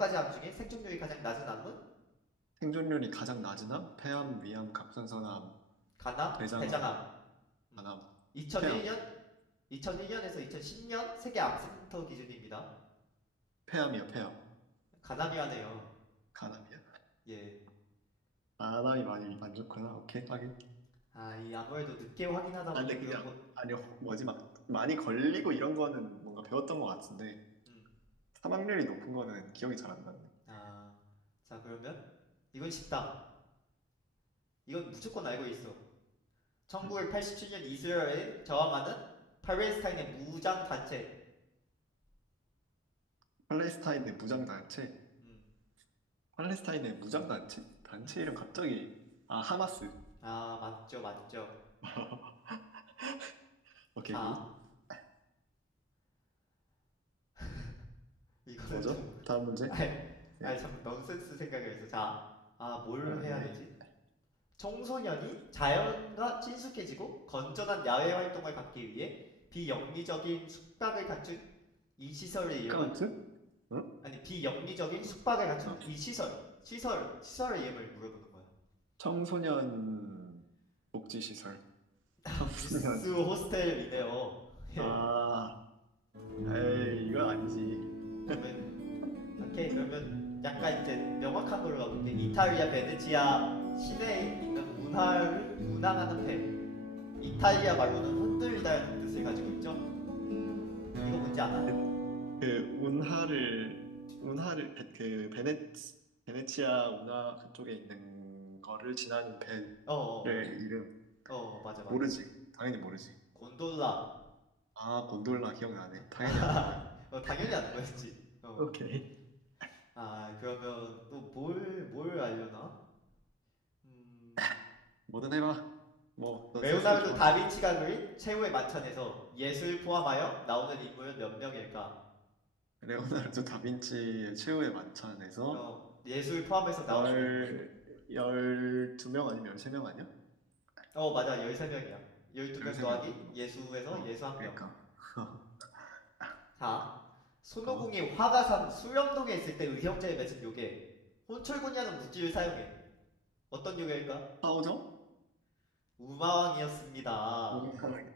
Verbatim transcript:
가지 암 중에 생존율이 가장 낮은 암은? 생존율이 가장 낮은 암? 폐암, 위암, 갑상선암, 간암, 대장암. 대장암. 간암. 이천일 년, 이천일 년에서 이천십 년 세계 암센터 기준입니다. 폐암이요, 폐암. 간암이하네요. 간암이요? 예. 간암이 많이 안 좋구나. 오케이, 확인. 아, 이 아무래도 늦게 확인하다 보니 아니, 그냥, 뭐... 아니, 뭐지, 막 많이 걸리고 이런 거는 뭔가 배웠던 것 같은데 음. 사망률이 높은 거는 기억이 잘 안 나네. 아, 자 그러면 이건 쉽다. 이건 무조건 알고 있어. 천구백팔십칠 년 이스라엘에 저항하는 팔레스타인의 무장단체. 팔레스타인의 무장단체? 음. 팔레스타인의 무장단체? 단체 이름 갑자기... 아, 하마스. 아, 맞죠, 맞죠. 오케이. 자. 이거는 뭐죠? 좀... 다음 문제? 아니, 아니 참 넌센스 생각을 했어. 자, 아, 뭘 해야 되지? 청소년이 자연과 친숙해지고 건전한 야외 활동을 갖기 위해 비영리적인 숙박을 갖춘 이 시설의 이름은? 응? 아니 비영리적인 숙박을 갖춘 어. 이 시설 시설 시설의 이름을 물어보는 거야. 청소년 복지시설. 청소년 뉴스 호스텔이네요. 아, 에이 이건 아니지. 그러면 오케이 그러면 약간 이제 명확한 걸로 가볼게. 이탈리아 베네치아 시내에 있는 문화를 운항하는 배. 이탈리아 말로는 흔들리다라는 뜻을 가지고 있죠. 이거 뭔지 아나? 그, 그 운하를 운하를 그 베네 베네치아 운하 그쪽에 있는 거를 지나는 배의 어, 어. 이름. 어 맞아 맞아. 모르지. 당연히 모르지. 곤돌라. 아 곤돌라 기억나네. 당연히 어 당연히 아는 거였지. 어. 오케이. 아 그러면 또 뭘 뭘 알려나? 음... 뭐든 해봐. 뭐 레오나르도 다빈치가 그린 최후의 만찬에서 예술 포함하여 나오는 인물은 몇 명일까? 레오나르도 다빈치의 최후의 만찬에서 어, 예술 포함해서 나오는 열... 열두 명 아니면 열세 명 아니야? 어 맞아 열세 명이야. 열두 명 더하기 예수에서 어, 예수 한 명. 그러니까. 자 손오공이 어. 화가산 수렴동에 있을 때 의형제에 맺은 요괴 혼철군이라는 무기를 사용해. 어떤 요괴일까? 사오정? 우마왕이었습니다.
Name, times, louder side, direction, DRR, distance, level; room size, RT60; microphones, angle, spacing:
voice 1, 0.0-1.7 6.0-6.3 6.6-7.0 7.7-7.9 8.3-9.0 9.8-12.6 15.0-15.8 17.3-17.5 21.1-23.1 27.7-27.8 30.5-30.9 31.5-31.9 32.5-33.0 34.7-35.7 36.7-39.0 39.4-41.0 48.0-48.2 50.2-51.5 54.1-54.4 57.4-57.7 58.5-59.0 59.7-59.9 60.4-62.1 62.6-63.5 64.6-69.1 69.5-71.4 72.0-72.9 74.0-76.3 76.6-78.4 82.2-82.7 83.0-84.3 84.6-84.9 88.3-88.5 89.5-90.0 90.4-93.4 93.8-96.4 97.2-99.7 101.0-101.6 109.9-110.4 111.3-111.9 113.4-114.0 116.2-116.7 117.1-118.1 118.4-118.6 120.0-122.7 123.9-124.4 126.6-131.9 135.5-135.7 136.0-137.0 137.4-137.5 140.9-142.0 142.3-144.5 146.6-146.8 147.4-150.7 151.3-152.7 153.6-154.2 156.0-157.6, left 1 dB, 20° left, 0 dB, 1.4 m, -36 dB
voice 2, 2.6-5.5 6.4-6.8 7.8-8.0 8.6-8.8 13.7-14.3 16.3-17.0 18.6-20.5 21.3-21.4 22.7-23.2 23.6-24.3 24.7-27.3 28.4-30.3 36.8-37.0 43.5-44.9 46.4-48.9 49.3-49.9 51.8-53.3 54.0-54.4 54.9-55.0 58.7-59.0 59.3-59.7 60.4-60.5 63.0-63.5 63.8-63.9 72.7-73.1 73.7-73.9 75.0-75.1 75.7-75.8 79.0-80.4 80.9-81.6 82.3-83.1 84.8-85.5 86.4-87.8 88.3-88.4 89.0-89.1 89.7-89.9 90.6-90.7 102.4-103.8 104.2-105.9 106.3-109.7 110.2-110.9 111.3-111.4 111.9-112.3 112.6-113.1 114.8-116.8 117.3-117.5 118.6-119.0 119.6-119.7 124.4-124.6 125.1-125.6 126.2-127.2 129.9-130.0 132.8-135.6 136.9-140.1 140.8-140.9 142.6-143.3 143.9-144.1 144.4-144.7 145.0-145.4 145.7-146.4 147.6-147.8 154.4-154.8 157.5-158.1, right 3 dB, 85° right, 9 dB, 0.8 m, -37 dB
sound 1, 86.1-104.3, right 1 dB, 50° right, 2.5 m, -38 dB
16.5 x 10.5 x 2.6 m, 0.90 s
head